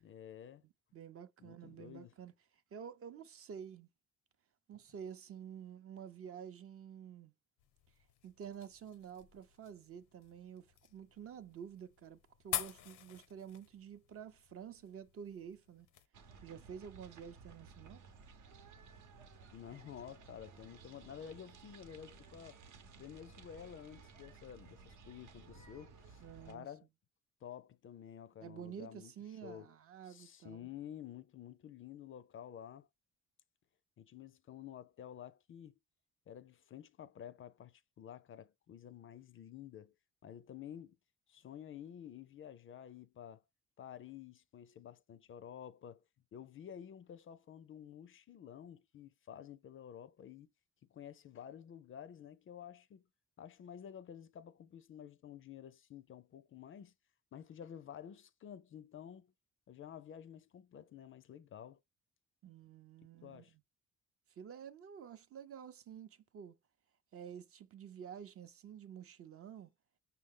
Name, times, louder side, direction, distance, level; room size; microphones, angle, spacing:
voice 1, 0.0-0.6 1.4-2.1 19.5-22.6 23.0-26.9 27.4-29.1 29.4-29.7 30.1-32.9 34.0-35.7 36.3-39.9 40.2-41.0 41.3-43.4 43.8-46.0 46.3-50.5 50.9-53.1 53.4-56.9 57.3-59.3 59.7-61.8 63.2-63.5, left 9 dB, 45° left, 0.4 m, -51 dB
voice 2, 0.6-2.3 2.7-3.9 4.7-7.3 8.2-15.9 16.4-18.0 26.2-26.7 28.4-30.7 62.4-63.6 64.4-66.6 67.1-69.7, right 8 dB, 50° right, 0.6 m, -50 dB
sound 1, 7.6-16.1, left 11 dB, 85° left, 0.6 m, -48 dB
sound 2, 16.1-26.6, right 4 dB, 70° right, 0.9 m, -57 dB
5.7 x 2.1 x 3.6 m
cardioid pair, 90°, 30 cm